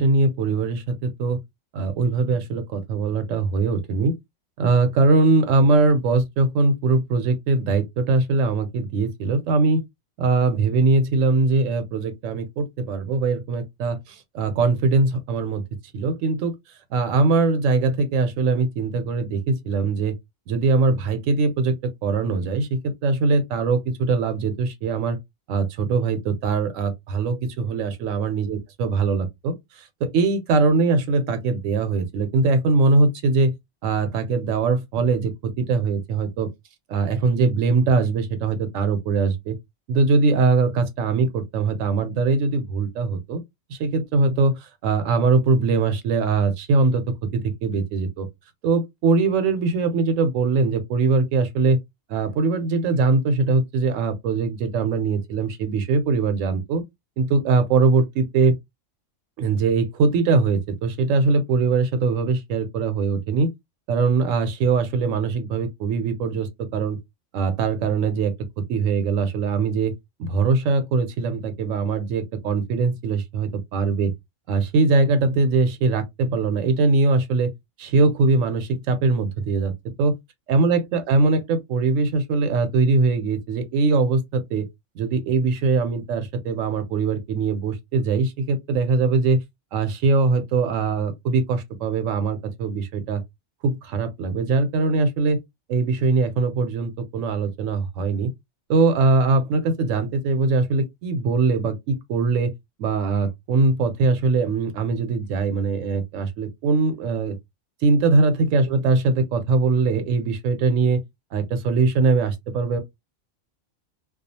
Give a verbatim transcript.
নিয়ে পরিবারের সাথে তো আ ওইভাবে আসলে কথা বলাটা হয়ে ওঠেনি। আ কারণ আমার বস যখন পুরো প্রজেক্টের দায়িত্বটা আসলে আমাকে দিয়েছিল, তো আমি আ ভেবে নিয়েছিলাম যে অ্যা প্রজেক্টটা আমি করতে পারবো বা এরকম একটা আ কনফিডেন্স আমার মধ্যে ছিল। কিন্তু আ আমার জায়গা থেকে আসলে আমি চিন্তা করে দেখেছিলাম যে যদি আমার ভাইকে দিয়ে প্রজেক্টটা করানো যায়, সেক্ষেত্রে আসলে তারও কিছুটা লাভ, যেহেতু সে আমার আ ছোট ভাই, তো তার আ ভালো কিছু হলে আসলে আমার নিজের কাছেও ভালো লাগতো। তো এই কারণেই আসলে তাকে দেয়া হয়েছিল। কিন্তু এখন মনে হচ্ছে যে আ তাকে দেওয়ার ফলে যে ক্ষতিটা হয়েছে, হয়তো আ এখন যে ব্লেমটা আসবে সেটা হয়তো তার উপরে আসবে। কিন্তু যদি আ কাজটা আমি করতাম, হয়তো আমার দ্বারাই যদি ভুলটা হতো, সেক্ষেত্রে হয়তো আ আমার উপর ব্লেম আসলে আ সে অন্তত ক্ষতি থেকে বেঁচে যেত। তো পরিবারের বিষয়ে আপনি যেটা বললেন যে পরিবারকে আসলে আ পরিবার যেটা জানতো সেটা হচ্ছে যে আ প্রজেক্ট যেটা আমরা নিয়েছিলাম সে বিষয়ে পরিবার জানতো। কিন্তু আ পরবর্তীতে যে এই ক্ষতিটা হয়েছে, তো সেটা আসলে পরিবারের সাথে ওইভাবে শেয়ার করা হয়ে ওঠেনি। কারণ আ সেও আসলে মানসিকভাবে খুবই বিপর্যস্ত। কারণ আ তার কারণে যে একটা ক্ষতি হয়ে গেল, আসলে আমি যে ভরসা করেছিলাম তাকে বা আমার যে একটা কনফিডেন্স ছিল সে হয়তো পারবে। আ সেই জায়গাটাতে যে সে রাখতে পারল না, এটা নিয়েও আসলে সেও খুবই মানসিক চাপের মধ্য দিয়ে যাচ্ছে। তো এমন একটা এমন একটা পরিবেশ আসলে আ তৈরি হয়ে গিয়েছে যে এই অবস্থাতে যদি এই বিষয়ে আমি তার সাথে বা আমার পরিবারকে নিয়ে বসতে যাই, সেক্ষেত্রে দেখা যাবে যে আ সেও হয়তো আ খুবই কষ্ট পাবে বা আমার কাছেও বিষয়টা খুব খারাপ লাগবে। যার কারণে আসলে এই বিষয় নিয়ে এখনো পর্যন্ত কোনো আলোচনা হয়নি। তো আ আপনার কাছে জানতে চাইবো যে আসলে কি বললে বা কি করলে বা আ কোন পথে আসলে উম আমি যদি যাই, মানে এ আসলে কোন আ চিন্তাধারা থেকে আসলে তার সাথে কথা বললে এই বিষয়টা নিয়ে আ একটা সলিউশন এ আমি আসতে পারবো?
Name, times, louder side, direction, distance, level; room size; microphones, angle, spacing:
voice 1, 0.0-1.4 1.7-4.1 4.6-9.8 10.2-15.6 15.9-16.5 16.9-20.1 20.5-25.2 25.5-33.5 33.8-36.5 36.9-39.6 39.9-43.4 43.7-47.0 47.3-48.3 48.6-51.8 52.1-56.8 57.2-58.6 59.4-63.5 63.9-67.0 67.3-68.3 68.7-69.9 70.2-74.1 74.5-77.5 77.8-79.7 80.0-80.1 80.5-84.7 84.9-89.4 89.7-93.2 93.6-95.4 95.7-98.3 98.7-102.5 102.8-107.4 107.8-111.0 111.3-112.8, right 3 dB, 90° right, 1.0 m, -21 dB
2.3 x 2.3 x 2.6 m
omnidirectional pair, 1.3 m